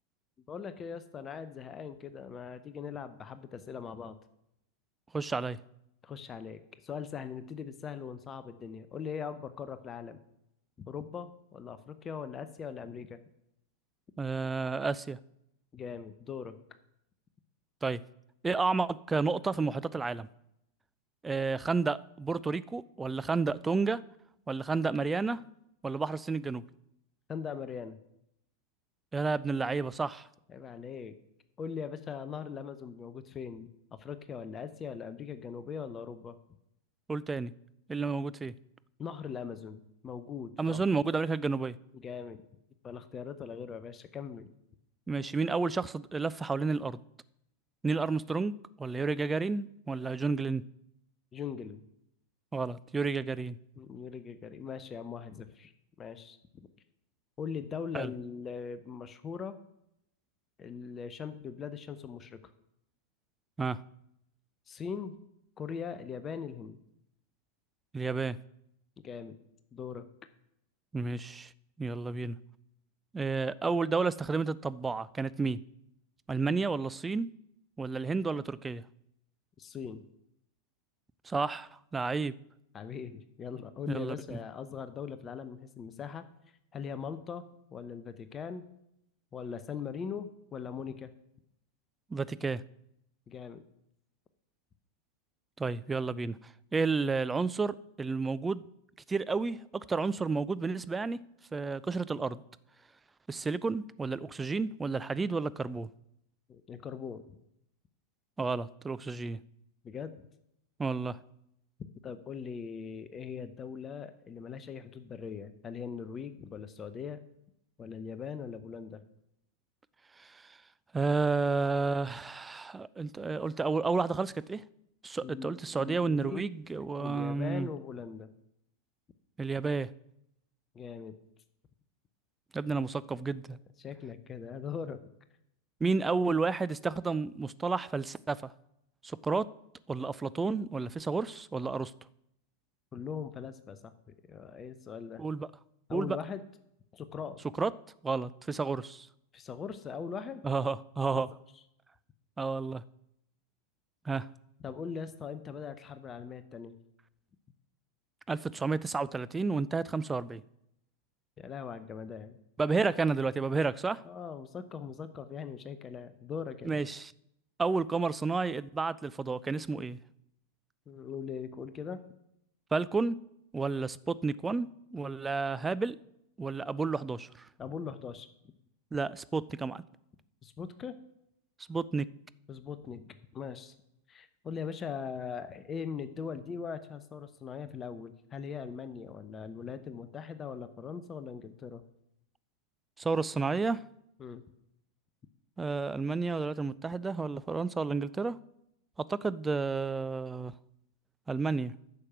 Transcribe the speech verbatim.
بقول لك ايه يا اسطى، انا قاعد زهقان كده، ما تيجي نلعب بحبة اسئله مع بعض؟ خش عليا. خش عليك سؤال سهل، نبتدي بالسهل ونصعب الدنيا. قول لي ايه اكبر قاره في العالم؟ اوروبا ولا افريقيا ولا اسيا ولا امريكا؟ آه، آسيا. جامد، دورك. طيب، ايه أعمق نقطة في محيطات العالم؟ آه، خندق بورتوريكو ولا خندق تونجا ولا خندق ماريانا ولا بحر الصين الجنوبي؟ خندق ماريانا. يا ابن اللعيبة، صح. عيب عليك. قول لي يا باشا، نهر الامازون موجود فين؟ افريقيا ولا اسيا ولا امريكا الجنوبيه ولا اوروبا؟ قول تاني، ايه اللي موجود فين؟ نهر الامازون موجود في أمازون موجود أمريكا الجنوبية. جامد. ولا اختيارات ولا غيره يا باشا، كمل. ماشي، مين أول شخص لف حوالين الأرض؟ نيل أرمسترونج ولا يوري جاجارين ولا جون جلين؟ جونجل. غلط، يوري جاجارين. يوري جاجاري. ماشي يا عم، واحد صفر. ماشي. قول لي الدولة حلو. المشهورة الشمس ببلاد الشمس المشرقة. ها. الصين، كوريا، اليابان، الهند. اليابان. جامد، دورك. ماشي، يلا بينا. آه، أول دولة استخدمت الطباعة كانت مين؟ ألمانيا ولا الصين ولا الهند ولا تركيا؟ الصين. صح، لعيب. حبيبي يلا، قول لي يا يلا بينا. باشا، أصغر دولة في العالم من حيث المساحة. هل هي مالطا ولا الفاتيكان ولا سان مارينو ولا مونيكا؟ فاتيكان. جامد. طيب، يلا بينا. ايه ال- العنصر الموجود كتير قوي، اكتر عنصر موجود بالنسبة يعني في قشرة الارض؟ السيليكون ولا الاكسجين ولا الحديد ولا الكربون؟ الكربون. غلط، الاكسجين. بجد؟ والله. طيب قول لي، ايه هي الدولة اللي ملهاش أي حدود برية؟ هل هي النرويج ولا السعودية ولا اليابان ولا بولندا؟ آه... انت آه، قلت اول اول واحدة خالص كانت ايه؟ الس... انت قلت السعودية النرويج والنرويج واليابان واليابان. وبولندا. جامد. يا ابني، انا مثقف جدا. شكلك كده، دورك. مين اول واحد استخدم مصطلح فلسفة؟ سقراط ولا افلاطون ولا فيثاغورس ولا ارسطو؟ كلهم فلاسفة يا صاحبي، ايه السؤال ده؟ قول بقى. قول أول بقى. واحد سقراط. سقراط غلط، فيثاغورس. فيثاغورس أول واحد؟ اه اه. متهزرش. اه والله. ها. طب قول لي يا اسطى، امتى بدأت الحرب العالمية التانية؟ ألف وتسعمية وتسعة وتلاتين وانتهت خمسة وأربعين. يا لهوي على الجمدان. ببهرك انا دلوقتي، ببهرك صح. اه، مثقف مثقف يعني، مش أي كلام. دورك يا باشا. ماشي. اول قمر صناعي اتبعت للفضاء كان اسمه ايه؟ قول ايه، قول كده. فالكون ولا سبوتنيك واحد ولا هابل ولا ابولو حداشر؟ أبولو حداشر. لا، سبوتنيك يا معلم. سبوتكا. سبوتنيك. سبوتنيك، ماشي. قول لي يا باشا، ايه من الدول دي وقعت فيها الثورة الصناعية في الأول؟ هل هي ألمانيا ولا الولايات المتحدة ولا فرنسا ولا إنجلترا؟ الثورة الصناعية. مم. آه، ألمانيا ولا الولايات المتحدة ولا فرنسا ولا إنجلترا؟ أعتقد آه، ألمانيا.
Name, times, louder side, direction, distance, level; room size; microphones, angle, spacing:
voice 1, 0.5-4.2 6.0-10.2 10.9-13.2 15.7-16.6 27.3-28.0 30.5-31.1 31.6-36.3 39.0-40.8 41.9-42.4 42.8-44.4 51.3-51.8 53.7-55.7 56.0-56.4 57.4-59.6 60.6-62.4 64.7-65.1 65.6-66.8 69.0-69.4 69.7-70.1 79.6-80.0 82.7-86.2 86.7-87.4 87.7-88.6 89.3-91.1 93.3-93.6 106.5-107.2 109.8-110.3 112.0-117.2 117.8-119.0 125.2-126.4 127.0-128.3 130.7-131.1 133.8-135.0 142.9-145.2 145.9-146.4 146.9-147.4 149.3-150.4 151.1-151.2 154.6-156.8 161.4-162.4 164.0-167.0 170.9-172.0 177.6-178.3 180.4-181.0 182.5-183.7 184.1-191.8 194.2-194.4, left 6 dB, 25° left, 0.8 m, -40 dB
voice 2, 5.1-5.6 14.2-15.2 17.8-18.0 18.4-20.3 21.2-24.0 24.5-25.4 25.8-26.6 29.1-30.3 37.1-37.5 37.9-38.5 40.6-41.8 45.1-47.0 47.8-50.6 52.5-53.6 57.9-58.1 63.6-63.8 67.9-68.4 70.9-71.5 71.8-72.4 73.1-75.6 76.3-77.3 77.8-78.8 81.2-82.3 83.9-84.4 92.1-92.6 95.6-98.6 99.1-101.2 101.5-102.4 103.3-105.9 108.4-109.4 110.8-111.2 120.2-120.6 120.9-124.6 125.0-127.7 129.4-129.9 132.5-133.6 135.8-138.5 139.0-139.5 139.9-141.9 145.2-145.5 145.9-146.2 147.6-147.7 148.0-149.1 150.4-151.3 152.4-152.8 154.1-154.3 158.3-160.4 162.6-164.0 166.6-167.1 167.6-170.0 172.7-173.2 173.5-176.0 176.4-177.5 178.9-179.8 181.7-182.1 193.0-193.8 195.6-198.4 199.0-200.5 201.3-201.7, right 4 dB, 15° right, 0.4 m, -31 dB
9.8 x 6.5 x 6.1 m
figure-of-eight pair, 90°, 0 cm